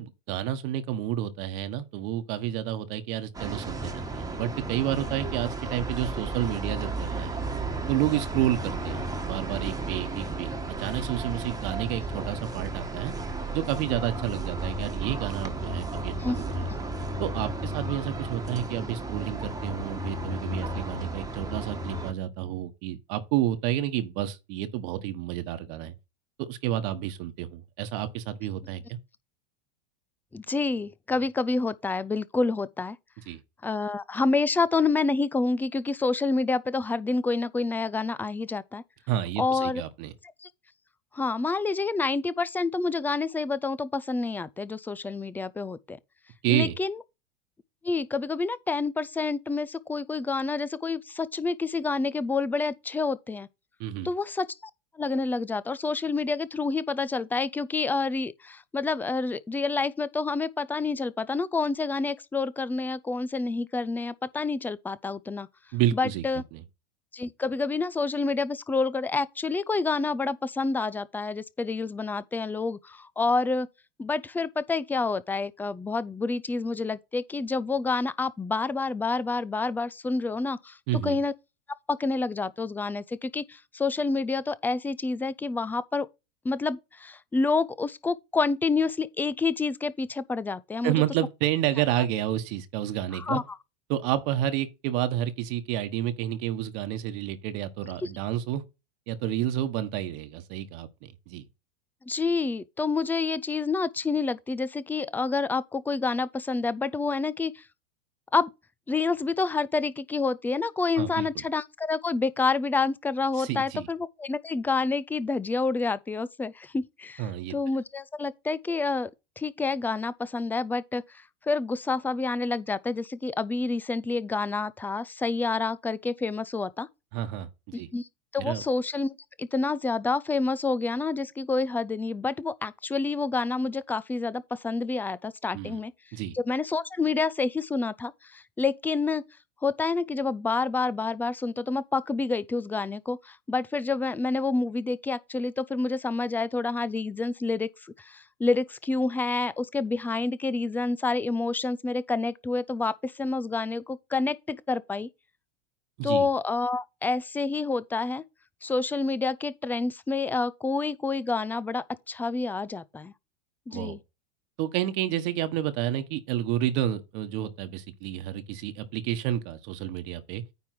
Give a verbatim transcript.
गाना सुनने का मूड होता है ना, तो वो काफ़ी ज़्यादा होता है कि यार चलो सुनते रहते हैं। बट कई बार होता है कि आज के टाइम पे जो सोशल मीडिया जब चलता है, तो लोग स्क्रॉल करते हैं, बार-बार एक पे एक, एक पे एक। अचानक से उसमें से गाने का एक छोटा-सा पार्ट आता है, जो काफ़ी ज़्यादा अच्छा लग जाता है कि यार ये गाना जो है काफ़ी अच्छा हुँ, लग रहा है। तो आपके साथ भी ऐसा कुछ होता है कि आप स्क्रॉलिंग करते हो, फिर कभी-कभी ऐसे गाने का एक छोटा-सा क्लिप आ जाता हो कि आपको होता है कि ना कि बस ये तो बहुत ही मज़ेदार गाना है, तो उसके बाद आप भी सुनते हो। ऐसा आपके साथ भी होता है हुँ। क्या? जी, कभी-कभी होता है, बिल्कुल होता है। जी। अ, हमेशा तो न मैं नहीं कहूँगी क्योंकि सोशल मीडिया पे तो हर दिन कोई न कोई नया गाना आ ही जाता है हाँ, ये तो सही और कहा आपने। हाँ, मान लीजिए कि नाइंटी परसेंट तो मुझे गाने सही बताऊँ तो पसंद नहीं आते जो सोशल मीडिया पे होते हैं। ओके। लेकिन जी, कभी-कभी ना टेन परसेंट में से कोई-कोई गाना जैसे कोई सच में किसी गाने के बोल बड़े अच्छे होते हैं, हुँ, हुँ। तो वो सच में अच्छा लगने लग जाता है और सोशल मीडिया के थ्रू ही पता चलता है क्योंकि अ, रि मतलब अ, रि रियल लाइफ में तो हमें पता नहीं चल पाता ना कौन से गाने एक्सप्लोर करने हैं, कौन से नहीं करने हैं, पता नहीं चल पाता उतना। बिल्कुल सही बट कहा आपने। जी, कभी-कभी ना सोशल मीडिया पे स्क्रॉल कर एक्चुअली कोई गाना बड़ा पसंद आ जाता है जिस पे रील्स बनाते हैं लोग और बट फिर पता है क्या होता है एक अ, बहुत बुरी चीज़ मुझे लगती है कि जब वो गाना आप बार-बार, बार-बार, बार-बार सुन रहे हो ना, हुँ, तो कहीं हुँ। न कहीं आप पकने लग जाते हो उस गाने से क्योंकि सोशल मीडिया तो ऐसी चीज़ है कि वहाँ पर मतलब लोग उसको कंटीन्यूअसली एक ही चीज़ के पीछे पड़ जाते हैं। मुझे तो मतलब समझ ट्रेंड नहीं अगर आ आता गया उस चीज़ का, उस गाने का, हाँ, तो आप हर एक के बाद हर किसी की आईडी में कहीं न कहीं उस गाने से रिलेटेड या तो रा डांस हो या तो रील्स हो, बनता ही रहेगा। सही कहा आपने। जी। जी, तो मुझे ये चीज़ ना अच्छी नहीं लगती जैसे कि अगर आपको कोई गाना पसंद है बट वो है ना कि अब रील्स भी तो हर तरीके की होती है ना, कोई हाँ, इंसान बिल्कुल। अच्छा डांस कर रहा है, कोई बेकार भी डांस कर रहा सी होता है, तो जी। फिर वो कहीं न कहीं गाने की धज्जियाँ उड़ जाती है उससे। हाँ, ये तो तो है। मुझे ऐसा लगता है कि अ, ठीक है गाना पसंद है बट फिर गुस्सा-सा भी आने लग जाता है, जैसे कि अभी रिसेंटली एक गाना था सैयारा करके फ़ेमस हुआ था। हाँ, हाँ। जी। हुँ, तो वो मेरा सोशल मीडिया पे इतना ज़्यादा फ़ेमस हो गया ना जिसकी कोई हद नहीं, बट वो एक्चुअली वो गाना मुझे काफ़ी ज़्यादा पसंद भी आया था स्टार्टिंग हुँ। में, जी। जब मैंने सोशल मीडिया से ही सुना था। लेकिन होता है ना कि जब आप बार-बार, बार-बार सुनते हो तो मैं पक भी गई थी उस गाने को, बट फिर जब मैं मैंने वो मूवी देखी एक्चुअली तो फिर मुझे समझ आए थोड़ा हाँ रीज़न्स लिरिक्स लिरिक्स क्यों हैं, उसके बिहाइंड के रीज़न सारे इमोशंस मेरे कनेक्ट हुए तो वापस से मैं उस गाने को कनेक्ट कर पाई। तो जी। अ, ऐसे ही होता है, सोशल मीडिया के ट्रेंड्स में अ, कोई-कोई गाना बड़ा अच्छा भी आ जाता है। वाओ! जी। तो कहीं न कहीं जैसे कि आपने बताया ना कि एल्गोरिदम अ, जो होता है बेसिकली हर किसी एप्लीकेशन का सोशल मीडिया पे,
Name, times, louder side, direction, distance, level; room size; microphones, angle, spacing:
voice 1, 0.0-7.4 7.9-10.5 10.8-13.1 13.5-16.7 17.2-25.9 26.4-29.0 33.3-33.4 39.1-40.1 46.4-46.7 53.8-54.1 65.7-66.2 66.5-66.6 80.9-81.2 90.8-93.4 93.9-98.6 99.1-101.5 111.0-111.4 113.4-113.9 117.2-117.5 127.1-127.5 127.8-127.9 128.4-128.6 135.5-135.8 136.1-136.3 156.0-156.3 163.7-164.0 164.6-170.4, right 12 dB, 55° right, 1.3 m, -30 dB
sound 1, 3.3-22.1, right 2 dB, 10° right, 1.4 m, -33 dB
voice 2, 30.3-33.0 33.6-38.8 39.4-39.8 40.4-40.5 41.1-46.0 46.5-47.0 47.8-53.5 54.0-54.5 55.0-65.5 65.9-66.4 67.1-73.7 74.0-81.3 81.9-86.1 86.4-91.0 93.1-93.4 98.0-98.1 102.1-107.6 108.3-108.5 108.9-119.1 119.4-126.9 127.7-135.9 136.3-139.2 139.6-155.1 156.0-158.2 158.6-163.1 163.7-164.0, left 3 dB, 5° left, 0.4 m, -28 dB
9.5 x 3.4 x 5.9 m
hypercardioid pair, 115°, 32 cm